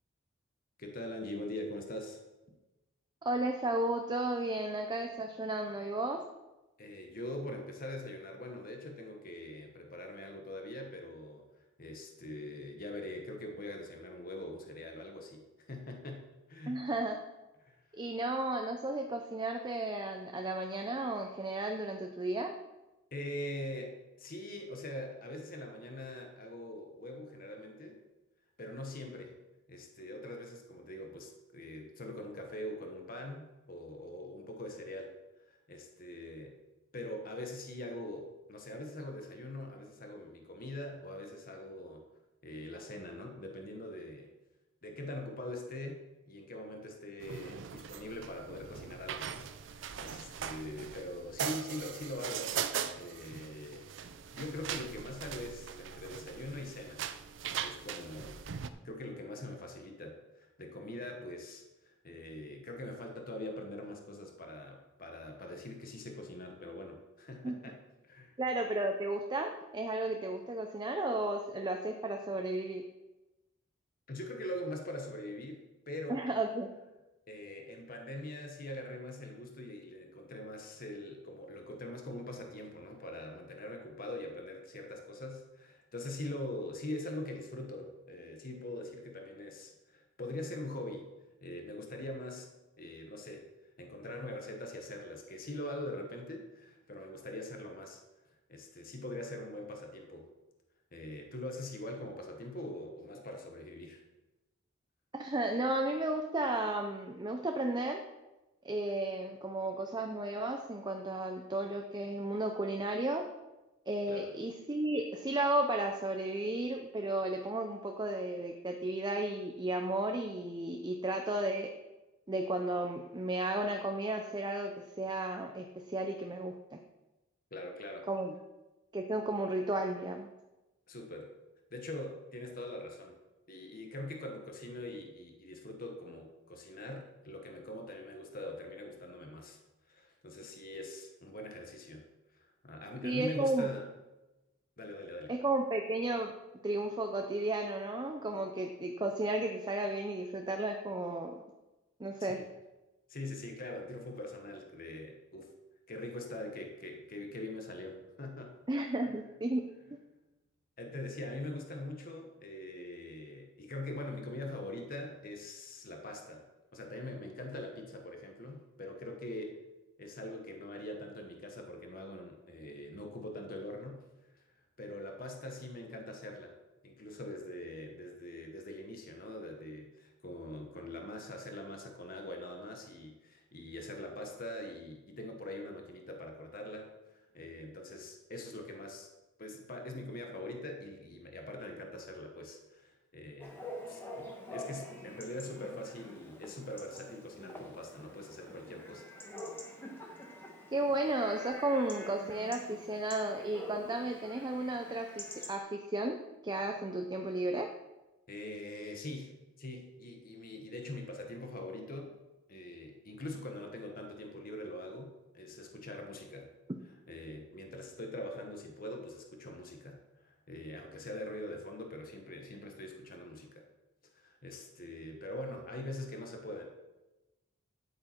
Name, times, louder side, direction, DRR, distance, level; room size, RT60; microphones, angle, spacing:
voice 1, 0.8-2.2 6.8-11.5 11.8-16.9 17.6-17.8 23.1-28.0 28.6-29.4 29.7-35.1 35.5-36.6 36.9-42.0 42.4-44.3 44.8-52.5 52.9-53.9 54.3-57.1 57.6-58.4 58.8-67.8 68.0-68.4 74.1-76.3 77.3-91.0 91.4-92.5 92.8-93.5 93.8-98.0 98.5-100.3 100.9-104.0 114.1-114.3 127.5-128.1 130.9-131.3 131.7-133.2 133.5-139.6 139.9-142.0 142.3-143.9 144.8-145.3 152.2-152.5 153.1-155.5 155.9-158.6 159.0-159.1 160.8-166.5 166.7-169.6 170.0-174.1 174.3-174.4 174.8-176.5 176.8-186.9 187.3-189.1 189.4-193.6 193.8-199.1 208.3-212.2 212.5-216.5 217.1-223.7 224.1-226.7, left 1 dB, 45° left, 3 dB, 1.3 m, -43 dB
voice 2, 3.2-6.2 16.7-17.2 17.9-22.5 67.4-67.6 68.4-72.8 76.1-76.7 105.1-108.0 108.6-113.2 113.9-121.7 122.3-126.8 128.1-128.3 128.9-130.3 143.0-143.7 145.3-146.3 146.6-151.4 152.0-152.4 158.7-159.6 200.7-206.2 206.4-207.7 216.7-216.8, right 1 dB, 20° right, 4 dB, 0.6 m, -34 dB
sound 1, 47.2-58.7, right 8 dB, 65° right, 0.5 m, -40 dB
Chatter / Bark / Livestock farm animals working animals, 193.4-205.6, left 1 dB, 10° left, 1.4 m, -47 dB
9.9 x 8.5 x 4.5 m, 1.0 s
head